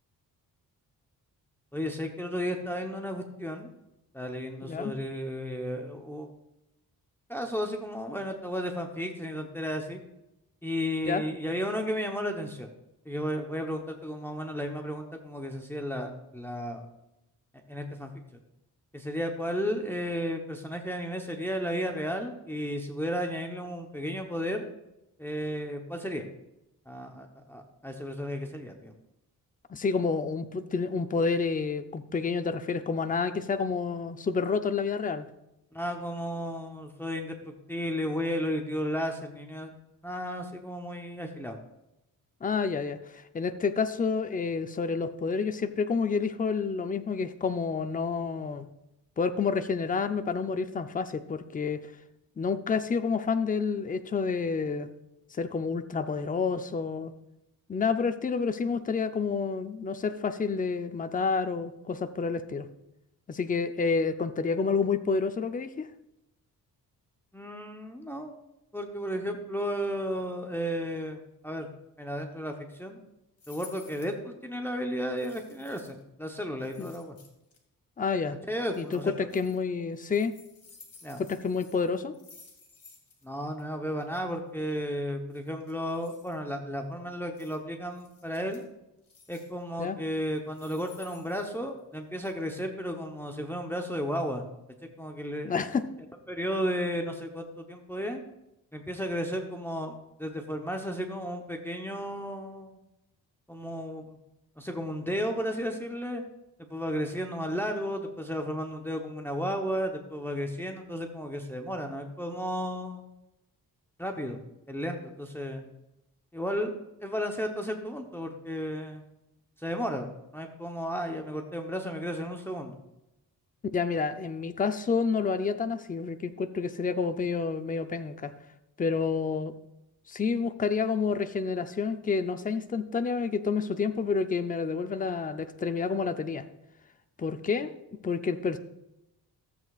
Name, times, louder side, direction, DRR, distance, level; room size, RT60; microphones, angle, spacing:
voice 1, 1.7-3.7 4.1-6.3 7.3-10.0 10.6-12.7 13.0-16.9 17.7-18.1 18.9-24.6 25.2-26.2 26.9-29.0 35.7-39.7 40.0-41.6 67.3-68.3 68.7-71.7 72.0-73.0 73.5-77.2 78.5-79.1 81.0-81.2 83.2-88.6 89.3-94.5 95.0-95.5 96.3-98.2 98.7-102.8 103.5-104.2 104.6-106.2 106.6-113.1 114.0-114.4 114.7-115.6 116.3-116.7 117.0-119.1 119.6-122.8, equal, 5° left, 3 dB, 0.8 m, -33 dB
voice 2, 4.6-4.9 11.0-11.2 29.7-35.3 42.4-48.7 49.2-51.8 52.4-54.9 55.3-57.1 57.7-62.7 63.3-65.9 76.8-76.9 78.0-78.4 78.8-80.4 81.2-82.1 89.8-90.0 95.4-95.9 123.6-128.3 128.8-129.5 130.1-136.5 137.2-137.7 138.0-138.6, left 5 dB, 25° left, 9 dB, 0.5 m, -29 dB
sound 1, 73.4-74.2 75.2-76.0 76.6-77.6 78.7-79.6 79.9-83.3 83.5-83.6 83.9-84.2 85.3-86.3 87.3-87.6 87.9-88.7 89.0-89.6 90.3-91.9 92.2-92.3, left 5 dB, 40° left, 2.3 m, -54 dB
14.0 x 8.0 x 2.4 m, 0.90 s
cardioid pair, 115°, 37 cm